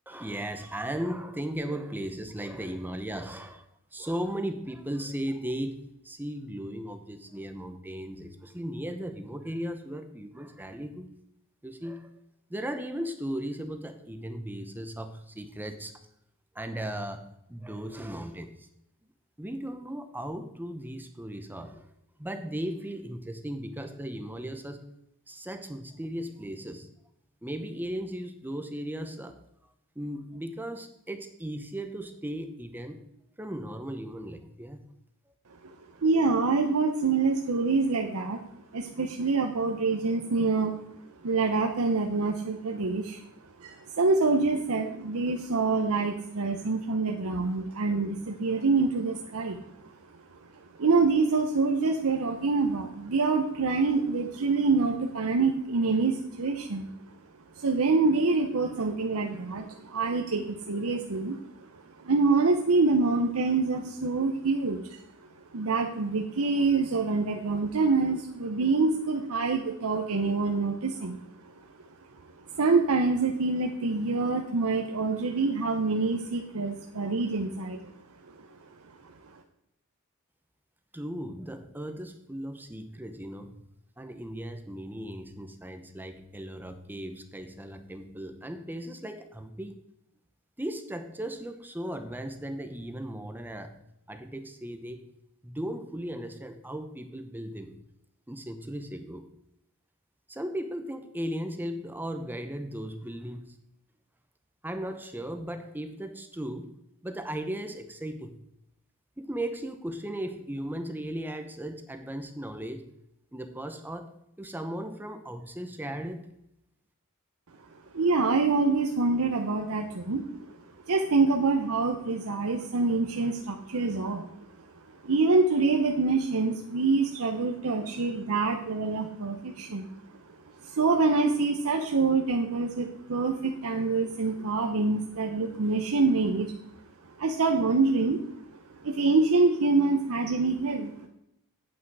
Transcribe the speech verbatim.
Yes, and think about places like the Himalayas. So many people say they see glowing objects near mountains, especially near the remote areas where humans rarely go. You see, there are even stories about the hidden bases of secrets and uh, doors in mountains. We don't know how true these stories are, but they feel interesting because the Himalayas are such mysterious places. Maybe aliens use those areas uh, mm, because it's easier to stay hidden from normal human life. Yeah. Yeah, I heard similar stories like that, especially about regions near Ladakh and Arunachal Pradesh. Some soldiers said they saw lights rising from the ground and disappearing into the sky. You know, these are soldiers we are talking about. They are trying literally not to panic in any situation. So when they report something like that, I take it seriously. And honestly, the mountains are so huge that could be caves or underground tunnels where beings could hide without anyone noticing. Sometimes I feel like the earth might already have many secrets buried inside. True, the earth is full of secrets, you know, and India has many ancient sites like Ellora Caves, Kaisala Temple, and places like Hampi. These structures look so advanced that the even modern uh, architects say they don't fully understand how people built them in centuries ago. Some people think aliens helped or guided those buildings. I'm not sure, but if that's true, but the idea is exciting. It makes you question if humans really had such advanced knowledge in the past or if someone from outside shared it. Yeah, I always wondered about that too. Just think about how precise some ancient structures are. Even today, with machines, we struggle to achieve that level of perfection. So, when I see such old temples with perfect angles and carvings that look machine made, I start wondering if ancient humans had any help.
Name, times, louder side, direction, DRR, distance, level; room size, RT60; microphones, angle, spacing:
voice 1, 0.1-3.7 3.9-11.1 11.6-12.1 12.5-15.9 16.5-18.7 19.4-21.9 22.2-24.8 25.3-26.9 27.4-29.4 30.0-33.0 33.4-34.8 80.9-83.6 84.0-89.8 90.6-93.8 94.1-95.0 95.4-97.7 98.3-99.2 100.3-103.5 104.6-106.8 107.0-108.4 109.2-112.8 113.3-114.1 114.4-116.3, right 1 dB, 10° right, 8 dB, 0.7 m, -36 dB
voice 2, 36.0-38.4 38.7-40.8 41.2-43.2 43.6-49.9 50.8-56.9 57.6-65.0 65.5-71.2 72.5-77.9 117.9-120.5 120.9-124.3 125.0-129.9 130.6-136.5 137.2-140.9, right 3 dB, 70° right, 2 dB, 0.8 m, -26 dB
8.6 x 8.3 x 4.7 m, 0.80 s
head